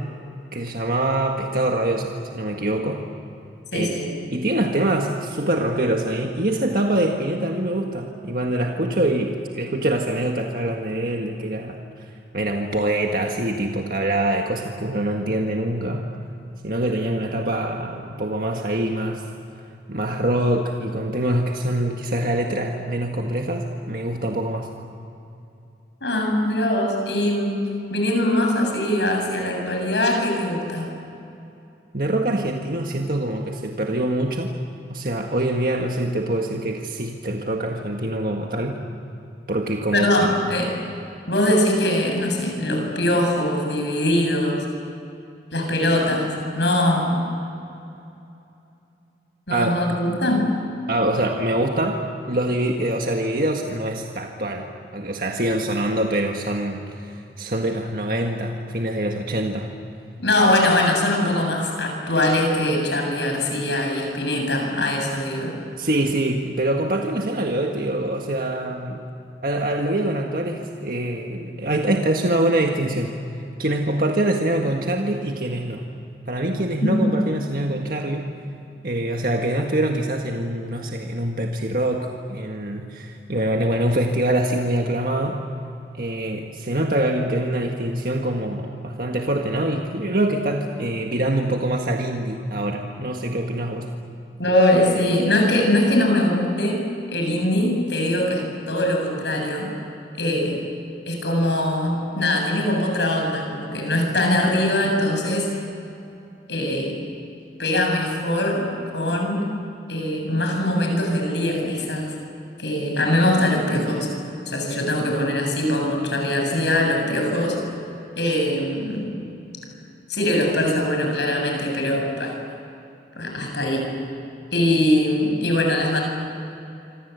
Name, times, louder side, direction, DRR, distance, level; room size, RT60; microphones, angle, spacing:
voice 1, 0.5-3.0 3.7-3.9 4.3-16.1 16.6-19.2 19.9-24.7 31.9-34.5 34.9-38.8 39.5-40.4 49.5-49.8 50.9-52.0 52.3-59.7 65.8-69.1 69.4-73.2 73.6-75.9 76.3-78.3 78.8-85.4 86.0-93.9, right 1 dB, 55° right, 1 dB, 1.8 m, -24 dB
voice 2, 3.7-4.1 26.0-27.6 27.9-30.9 39.9-40.7 41.3-44.6 45.5-46.3 46.5-47.2 49.5-50.5 60.2-65.5 76.8-77.1 94.4-96.8 97.1-99.7 100.2-100.6 101.1-105.5 106.5-107.0 107.6-109.5 109.9-112.1 112.6-114.1 114.5-117.6 118.2-119.2 120.1-122.3 123.2-123.9 124.5-126.0, left 1 dB, 85° left, 1 dB, 7.7 m, -22 dB
26.5 x 25.5 x 8.3 m, 2.7 s
head